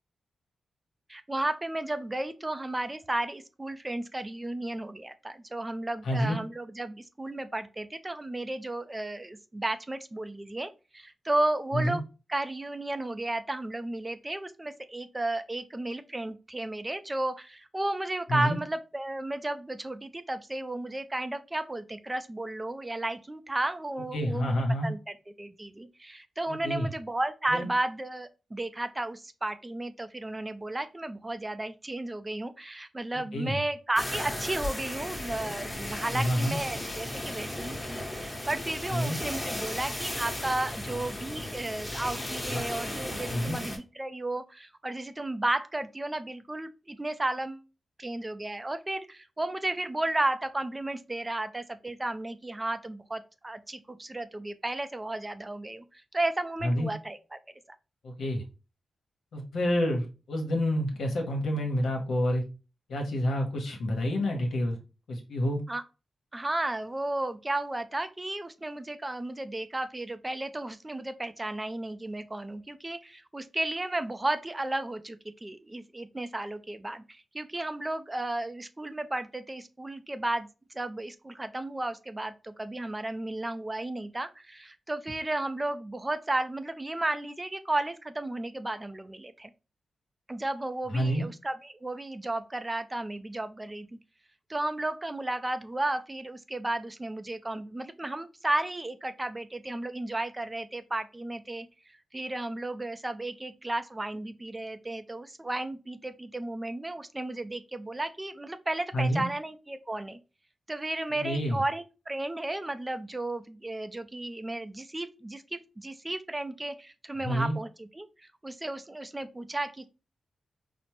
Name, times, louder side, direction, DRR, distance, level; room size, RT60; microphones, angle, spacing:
voice 1, 1.1-12.0 12.3-24.6 24.8-47.6 48.0-57.4 65.7-65.8 66.3-80.5 80.7-89.5 90.3-93.9 94.5-101.7 102.1-110.2 110.7-119.9, right 2 dB, 20° right, 10 dB, 0.4 m, -33 dB
voice 2, 6.0-6.4 11.7-12.0 18.3-18.6 24.1-24.9 26.5-26.9 27.5-27.7 33.3-33.6 36.1-36.6 38.9-39.2 42.5-42.6 43.3-43.6 56.6-56.9 58.0-58.4 59.3-62.4 62.9-64.8 65.1-65.6 90.9-91.3 108.9-109.2 111.1-111.6 117.2-117.5, equal, 85° left, 2 dB, 0.9 m, -28 dB
sound 1, 34.0-43.8, left 1 dB, 15° left, 1.1 m, -35 dB
4.3 x 2.0 x 2.9 m, 0.31 s
cardioid pair, 65°, 0 cm